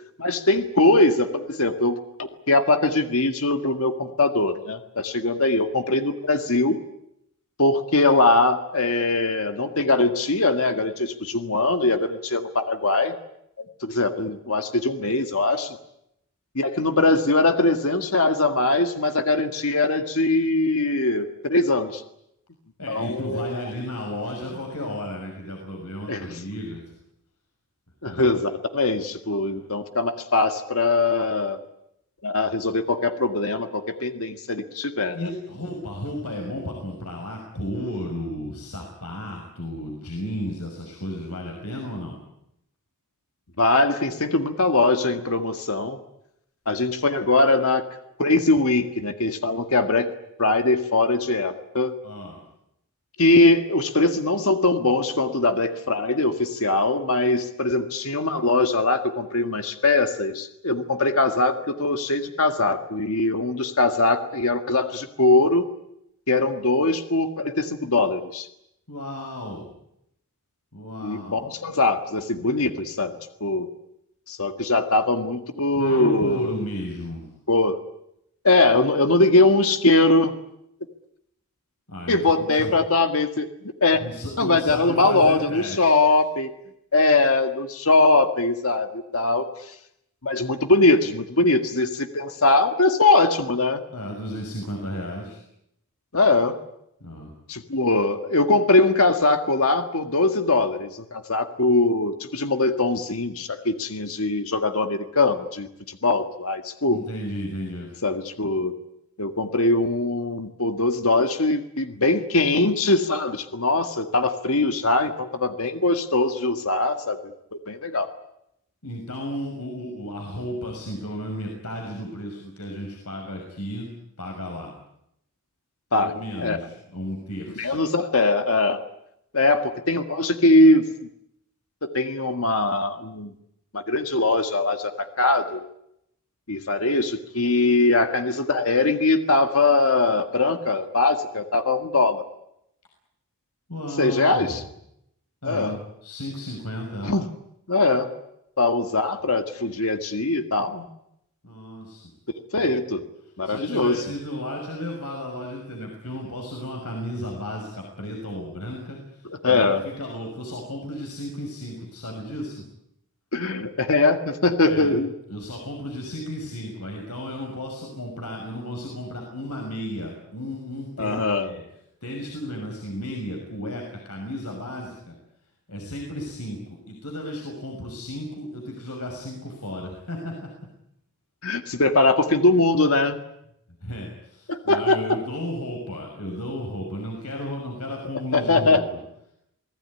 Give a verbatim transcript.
Mas tem coisa, por exemplo, eu tenho a placa de vídeo do meu computador, né? Tá chegando aí. Eu comprei no Brasil, porque lá é, não tem garantia, né? A garantia é tipo de um ano e a garantia no Paraguai, por exemplo, eu acho que é de um mês, eu acho. E aqui no Brasil era trezentos reais a mais, mas a garantia era de três anos. Então, é, e tu vai ali na loja a qualquer hora, né? Que dá problema, liga. Exatamente. Tipo, então fica mais fácil para resolver qualquer problema, qualquer pendência ali que tiver. Né? E roupa, roupa é bom para comprar lá? Couro, sapato, jeans, essas coisas, vale a pena ou não? Vale, tem sempre muita loja em promoção. A gente foi agora na Crazy Week, né? Que eles falam que é a Black Friday fora de época. Ah. Que os preços não são tão bons quanto o da Black Friday oficial, mas, por exemplo, tinha uma loja lá que eu comprei umas peças. Eu não comprei casaco porque eu estou cheio de casaco. E um dos casacos, e eram casacos de couro, que eram dois por quarenta e cinco dólares. Uau! Uau. E bons casacos, assim, bonitos, sabe? Tipo, só que já estava muito... Couro mesmo. Couro. É, eu não, eu não liguei um isqueiro ah, e botei para ver se... É, não, mas era numa loja, no shopping. É, no shopping, sabe, e tal. Mas muito bonitos, muito bonitos. E se pensar, o preço é ótimo, né? É, duzentos e cinquenta reais. É. Tipo, eu comprei um casaco lá por doze dólares, um casaco tipo de moletomzinho, de jaquetinha de jogador americano, de futebol, do high school. Entendi, entendi. Sabe, tipo, eu comprei um por doze dólares e, e bem quente, sabe? Tipo, nossa, tava frio já, então tava bem gostoso de usar, sabe? Foi bem legal. Então, o, a roupa, assim, pelo menos metade do preço do que a gente paga aqui, paga lá. Tá, menos, é. Um terço. Menos até. É, é, porque tem loja que tem uma, um, uma grande loja lá de atacado e varejo que a camisa da Hering estava branca, básica, estava um dólar. Uau. Seis reais? É, é. cinco e cinquenta. É, para usar, para difundir a dia e tal. Nossa. Perfeito. Maravilhoso. Se eu tivesse ido lá, eu tinha levado a loja inteira, porque eu não posso ver uma camisa básica preta ou branca, é. Fica louco, eu só compro de cinco em cinco, tu sabe disso? É. é. Eu só compro de cinco em cinco, então eu não posso comprar, eu não posso comprar uma meia, um, um tênis, uhum. Tênis tudo bem, mas assim, meia, cueca, camisa básica, é sempre cinco, e toda vez que eu compro cinco, eu tenho que jogar cinco fora. Se preparar para o fim do mundo, né? É. Eu, eu dou roupa, eu dou roupa, não quero, não quero acúmulo de roupa.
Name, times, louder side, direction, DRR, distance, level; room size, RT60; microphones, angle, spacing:
voice 1, 0.2-6.8 7.6-13.1 13.6-15.8 16.6-22.0 22.9-23.6 26.1-26.3 28.0-31.6 32.2-35.3 43.6-46.0 46.7-47.9 48.2-50.1 50.4-51.9 53.2-65.7 66.3-68.5 71.0-73.1 73.4-73.7 74.3-76.6 77.5-77.8 78.4-80.3 82.1-83.5 83.8-84.0 84.4-86.5 86.9-89.7 90.2-93.8 96.1-96.6 97.5-107.0 108.0-108.7 109.2-117.2 117.7-118.1 125.9-126.1 126.4-126.6 127.6-128.8 129.3-130.9 131.8-133.3 133.7-135.6 136.5-142.2 144.0-144.6 145.5-145.8 147.0-147.3 147.7-148.1 148.6-150.9 152.5-153.0 153.4-154.0 159.4-159.8 163.3-165.1 171.0-171.5 181.4-183.2 184.5-185.2 188.3-188.8, left 2 dB, 65° left, 7 dB, 1.8 m, -21 dB
voice 2, 22.8-26.8 28.0-28.3 29.5-29.7 35.1-42.2 52.0-52.4 68.9-69.8 70.7-71.5 75.7-77.2 81.9-82.7 83.9-85.9 93.9-95.4 97.0-97.3 106.9-107.9 118.8-123.9 124.2-124.7 125.9-127.7 129.4-129.5 143.7-144.5 145.4-145.8 146.0-147.1 151.4-152.0 152.6-152.7 153.4-162.6 164.6-165.0 165.3-171.6 172.0-175.2 175.7-180.4 183.8-189.0, left 1 dB, 90° left, 1 dB, 6.2 m, -34 dB
29.0 x 19.5 x 9.9 m, 0.78 s
head